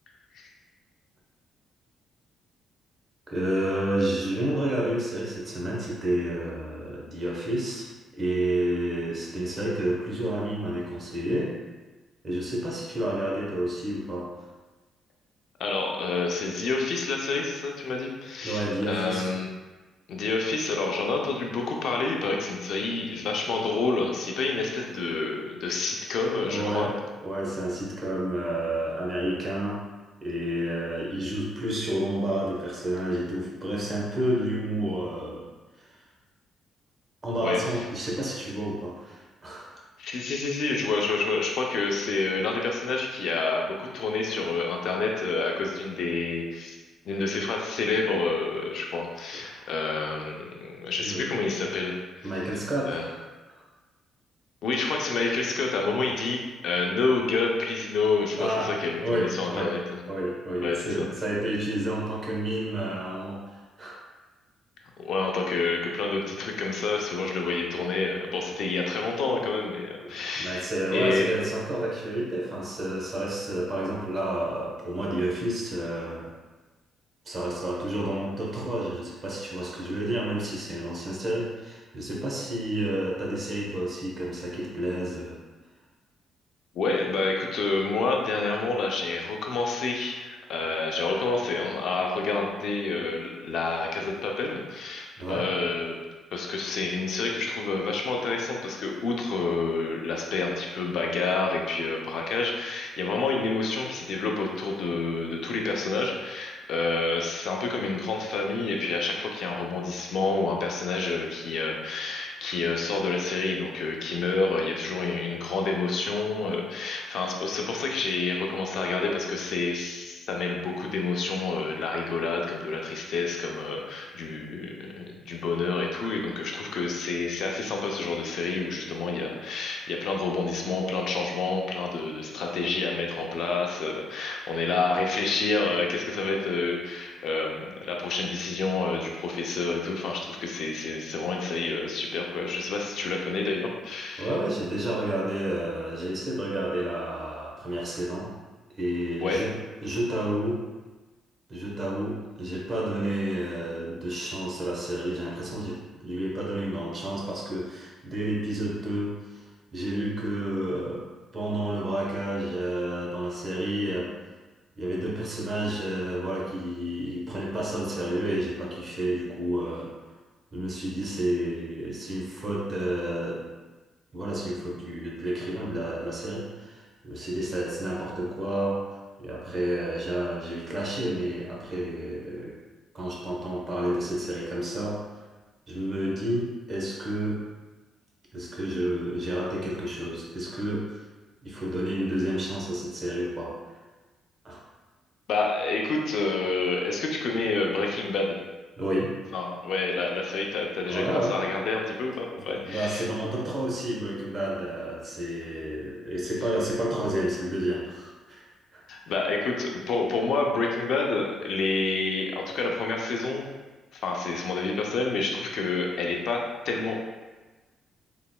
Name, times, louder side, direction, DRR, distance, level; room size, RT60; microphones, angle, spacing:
voice 1, 3.3-7.9 8.1-11.6 12.2-14.4 18.4-19.3 26.5-29.8 30.2-35.5 35.8-36.0 37.2-39.8 51.0-51.2 52.2-53.2 53.5-53.6 58.4-59.8 60.1-64.0 70.0-76.3 77.3-85.4 95.2-95.5 144.2-148.3 148.7-149.5 149.8-150.6 151.5-159.4 159.7-161.1 161.3-164.2 164.8-169.9 170.5-173.5 174.1-182.5 182.9-185.1 185.7-187.5 188.3-191.0 191.4-193.6 194.4-194.6 198.8-199.2 200.9-201.4 202.4-208.8, right 1 dB, 35° right, -3 dB, 1.0 m, -30 dB
voice 2, 15.6-19.5 20.1-26.9 37.4-37.8 40.0-46.8 47.0-52.5 52.9-53.0 54.6-60.0 60.6-61.1 65.0-71.3 86.7-96.0 96.3-144.4 149.2-149.4 195.3-198.4 199.3-203.1 208.9-213.4 213.9-217.0, left 3 dB, 70° left, 1 dB, 0.6 m, -28 dB
3.8 x 3.3 x 2.3 m, 1.2 s
cardioid pair, 90°, 0 cm